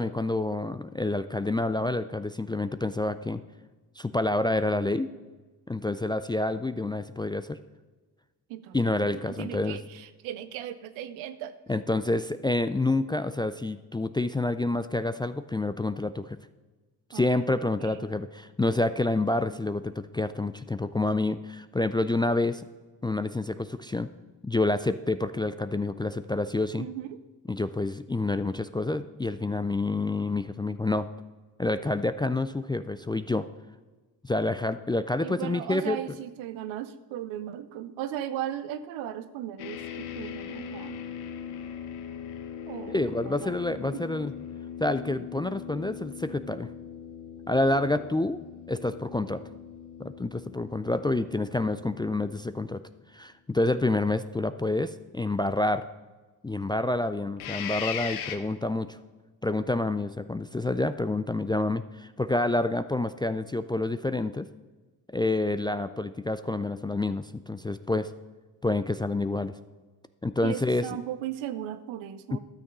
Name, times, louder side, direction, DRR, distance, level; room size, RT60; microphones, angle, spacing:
voice 1, 0.0-3.4 4.0-5.1 5.7-7.6 8.7-9.8 11.7-16.4 17.1-22.6 23.0-24.1 24.4-26.9 27.5-31.1 31.6-33.5 34.2-36.0 42.9-44.3 44.8-46.7 47.5-49.4 50.0-52.8 53.1-55.8 56.4-59.0 59.4-64.5 65.1-68.1 68.6-69.5 70.2-70.9 72.3-72.4, left 2 dB, 10° left, 11 dB, 0.4 m, -28 dB
voice 2, 8.5-11.5 17.1-18.1 26.8-27.2 35.2-41.0 42.7-43.5 43.9-44.0 70.4-72.4, right 11 dB, 75° right, 12 dB, 0.8 m, -37 dB
sound 1, 39.6-52.7 57.4-58.4, left 8 dB, 80° left, 0.8 m, -40 dB
12.5 x 6.5 x 5.4 m, 1.3 s
hypercardioid pair, 40°, 47 cm